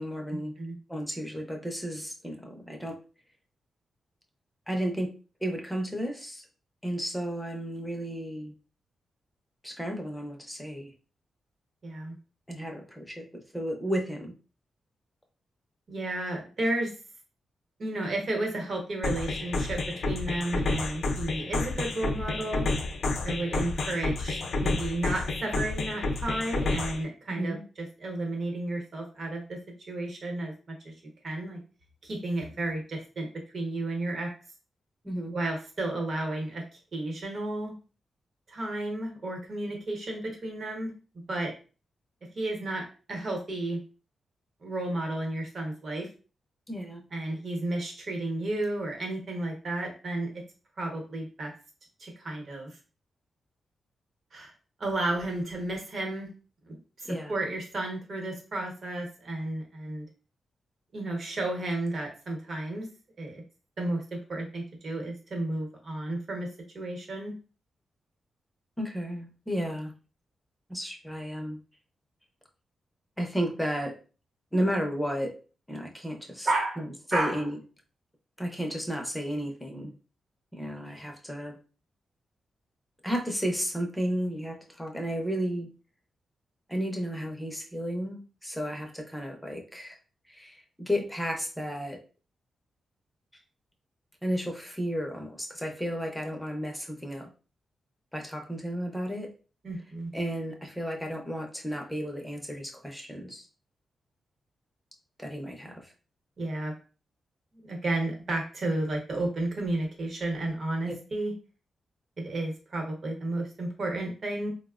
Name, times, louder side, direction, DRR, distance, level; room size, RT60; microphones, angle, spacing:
voice 1, 0.0-0.5 0.9-3.0 4.7-5.1 5.4-6.4 6.8-8.5 9.6-10.9 12.5-14.3 27.3-27.6 35.0-35.4 46.7-47.0 57.0-57.3 68.8-69.9 70.7-71.6 73.2-73.9 74.5-75.3 75.7-76.5 76.8-77.6 78.4-79.9 80.5-81.6 83.0-85.7 86.7-90.0 90.3-92.0 94.2-97.3 98.1-99.3 100.1-103.5 105.2-105.9 110.9-111.0, equal, 5° left, 2 dB, 0.6 m, -33 dB
voice 2, 11.8-12.1 15.9-16.9 17.8-22.7 23.2-29.6 29.9-30.9 31.2-31.6 32.0-33.3 33.5-34.3 35.3-36.6 36.9-37.7 38.5-40.9 41.3-41.5 42.3-43.8 44.6-46.1 47.1-50.4 50.8-51.5 52.0-52.7 54.3-54.5 54.8-56.3 56.6-60.1 60.9-62.9 63.2-63.4 63.8-66.5 66.7-67.3 76.4-76.8 77.1-77.4 99.6-100.1 106.4-106.7 107.6-111.3 112.2-114.5, right 2 dB, 45° right, 1 dB, 0.9 m, -32 dB
sound 1, 19.0-27.0, left 2 dB, 60° left, 0.5 m, -30 dB
4.1 x 2.0 x 2.3 m, 0.35 s
wide cardioid pair, 135°, 0 cm